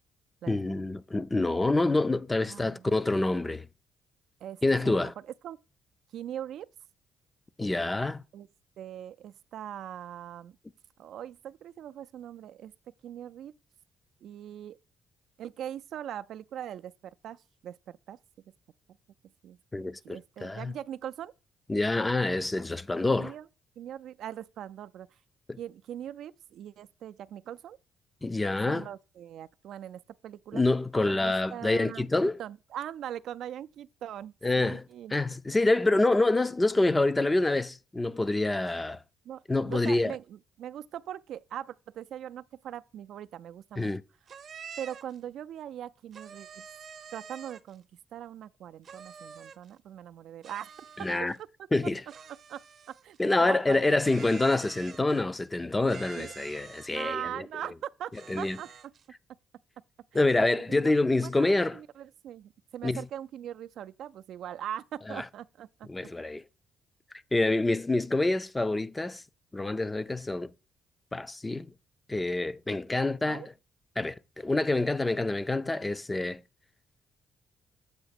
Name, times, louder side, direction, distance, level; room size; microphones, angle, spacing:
voice 1, 0.5-3.7 4.6-5.1 7.6-8.2 19.7-20.7 21.7-23.3 25.5-25.6 28.2-28.9 30.5-32.4 34.4-34.8 35.1-39.0 39.5-40.2 43.8-44.0 51.0-51.3 51.7-52.0 53.2-57.5 58.3-58.6 60.1-61.8 62.8-63.0 65.1-65.2 65.9-66.4 67.3-69.2 69.5-70.5 71.1-71.7 72.1-73.4 74.0-76.4, left 2 dB, 15° left, 0.4 m, -27 dB
voice 2, 2.5-2.8 4.4-5.1 5.4-5.6 6.1-6.7 8.3-8.5 8.8-10.6 11.0-12.7 13.0-13.5 14.2-14.8 15.4-18.2 19.4-19.6 20.0-21.3 23.2-23.5 23.8-25.2 25.6-27.8 28.7-30.6 31.0-32.1 32.4-35.1 39.2-43.9 44.8-46.7 47.1-47.8 48.1-50.7 51.2-51.3 52.5-52.6 52.9-53.9 56.2-56.3 56.9-58.7 60.1-60.2 60.7-60.9 61.2-61.5 61.7-65.9 72.7-72.8 73.3-73.5, right 10 dB, 75° right, 0.3 m, -41 dB
sound 1, 44.3-45.2 46.1-47.8 48.8-49.7 50.4-51.4 52.1-53.2 54.0-55.2 55.9-57.1 58.1-59.1, right 7 dB, 55° right, 0.7 m, -47 dB
8.0 x 2.8 x 5.8 m
cardioid pair, 90°, 0 cm